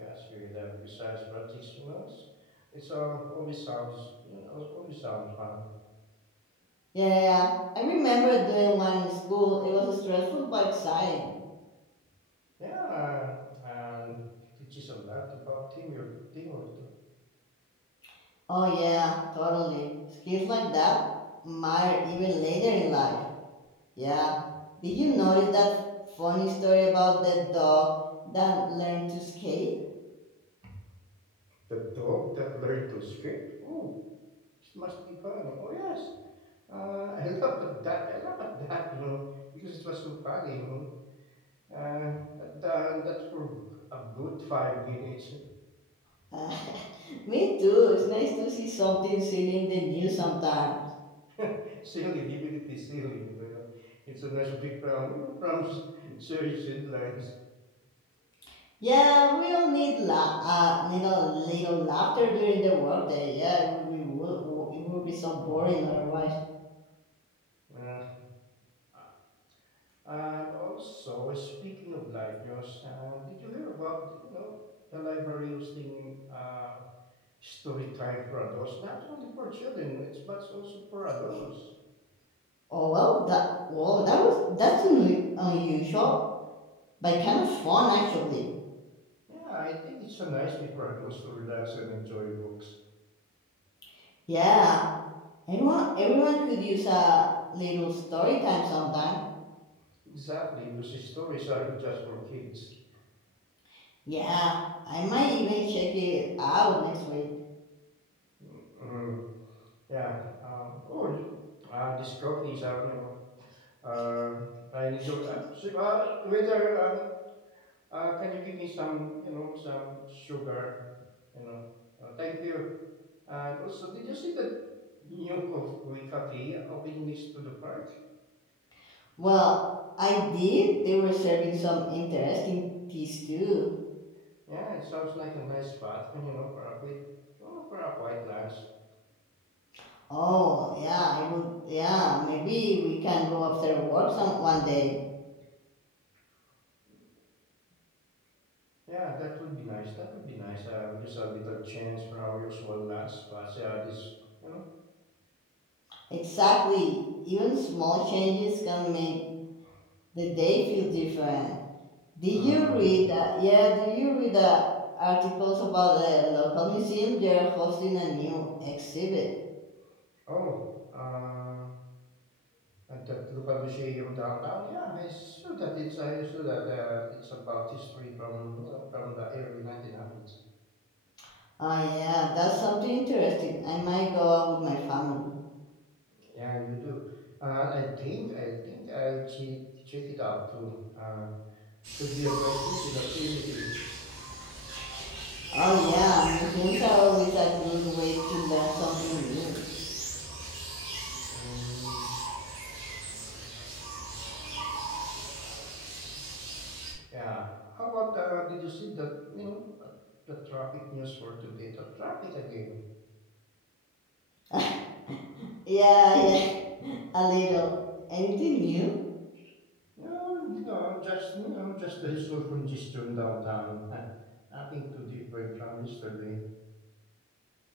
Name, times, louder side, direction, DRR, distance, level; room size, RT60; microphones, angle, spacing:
voice 1, 0.0-2.2 2.7-5.6 12.6-14.2 14.7-16.9 30.6-30.7 31.7-34.0 34.7-36.2 36.7-40.9 41.7-45.4 51.4-57.3 65.4-65.6 67.7-68.1 68.9-69.1 70.0-74.6 74.9-76.8 77.4-81.7 89.3-92.8 100.1-102.7 108.4-109.3 109.9-111.3 111.6-117.2 117.9-120.8 121.3-121.6 122.0-122.7 123.3-124.7 125.0-128.0 134.5-137.0 137.4-138.6 148.9-154.1 154.4-154.7 159.6-159.8 162.3-162.8 170.3-171.7 172.9-180.4 186.3-187.1 187.4-189.6 189.9-191.3 191.9-193.7 200.3-200.4 201.3-202.1 204.8-204.9 207.1-209.9 210.3-212.8 220.0-224.0 224.5-226.4, left 1 dB, 20° right, -4 dB, 0.7 m, -36 dB
voice 2, 6.9-7.5 7.7-11.3 18.5-19.8 20.3-21.0 21.4-23.2 24.0-24.3 24.8-25.7 26.2-27.9 28.3-29.7 46.3-50.7 58.5-58.6 58.8-66.3 82.7-83.4 83.7-86.1 87.0-88.5 94.3-94.9 95.5-97.3 97.5-99.2 104.1-104.6 104.8-107.3 129.2-129.5 130.0-132.6 132.9-133.7 139.7-139.8 140.1-145.0 156.1-157.0 157.2-159.2 160.1-161.6 162.2-164.6 165.0-169.3 181.6-185.3 195.5-199.6 214.5-214.8 215.1-216.5 216.8-217.7 218.1-218.9, left 1 dB, 20° left, -4 dB, 0.5 m, -25 dB
sound 1, 191.8-206.9, right 2 dB, 65° right, 1.2 m, -38 dB
4.8 x 2.7 x 3.0 m, 1.1 s
head